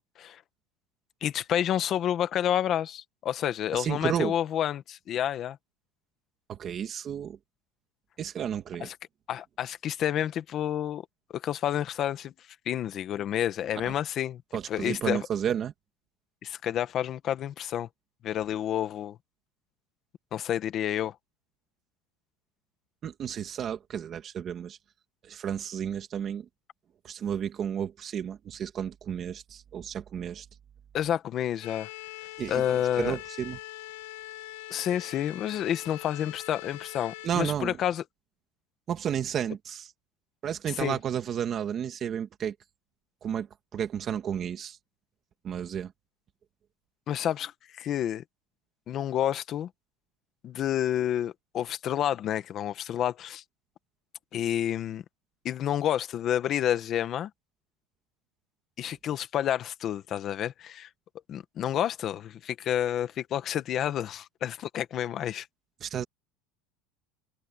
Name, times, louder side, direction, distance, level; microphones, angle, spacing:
voice 1, 1.2-5.6 8.8-8.9 9.3-12.3 12.6-14.4 14.7-15.2 16.4-17.9 18.2-19.2 20.3-21.1 30.9-31.9 32.5-33.2 34.7-38.0 40.8-41.0 47.1-47.5 47.8-48.2 48.9-49.7 50.4-53.4 54.3-55.0 55.4-57.3 58.8-60.9 61.3-65.5, left 10 dB, 30° left, 1.4 m, -29 dB
voice 2, 3.7-4.3 6.5-7.4 8.2-8.9 13.9-14.0 14.5-15.7 23.0-24.8 25.2-26.5 27.0-30.5 32.4-33.6 37.2-37.8 38.9-39.9 40.4-42.6 43.2-44.8 45.4-45.9 65.8-66.0, right 9 dB, 25° right, 2.1 m, -32 dB
sound 1, 31.6-37.3, left 17 dB, 75° left, 1.9 m, -43 dB
cardioid pair, 170°, 0 cm